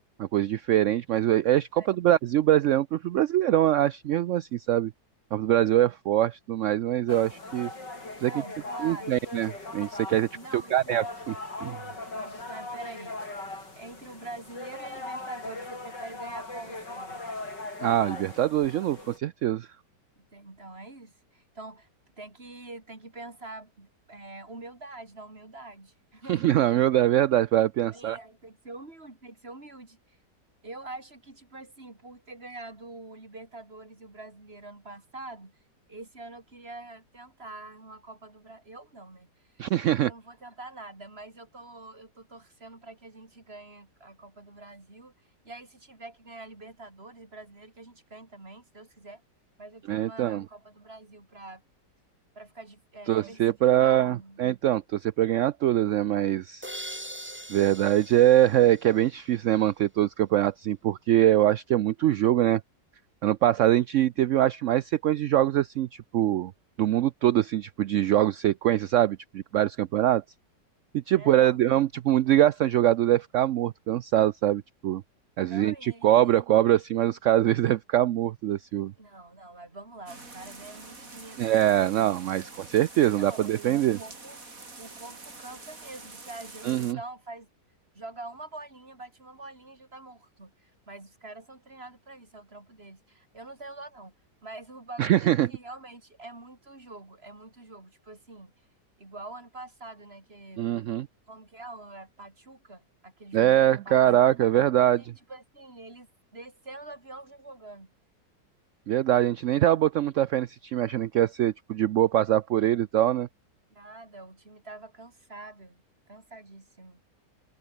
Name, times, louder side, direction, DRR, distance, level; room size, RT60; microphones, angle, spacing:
voice 1, 0.2-4.9 5.3-7.7 8.2-8.3 8.8-11.0 11.6-11.8 17.8-19.7 26.3-28.2 39.6-40.1 49.9-50.4 53.1-56.7 57.5-62.6 63.2-66.5 66.8-70.2 70.9-75.0 75.4-78.9 81.4-84.0 86.6-87.0 95.0-95.5 100.6-101.1 103.3-105.1 108.9-113.3, right 12 dB, 70° right, 0.7 m, -23 dB
sound 1, 7.1-19.2, left 2 dB, 85° left, 7.5 m, -39 dB
voice 2, 8.2-9.2 10.3-11.1 12.1-13.2 13.8-17.2 20.2-21.9 22.2-26.7 27.9-30.2 30.6-35.5 35.9-39.3 39.5-45.1 45.4-49.2 49.6-51.6 52.3-53.4 53.8-54.4 71.1-71.6 75.5-76.4 78.9-82.5 83.2-84.4 84.8-87.5 87.9-94.1 94.4-98.5 99.0-100.6 101.3-104.5 105.0-106.1 106.3-107.9 113.7-117.0, right 2 dB, 35° right, 4.3 m, -45 dB
sound 2, 56.6-59.5, right 1 dB, 5° right, 3.2 m, -41 dB
sound 3, 80.1-86.9, right 3 dB, 50° right, 4.5 m, -46 dB
open air
omnidirectional pair, 1.9 m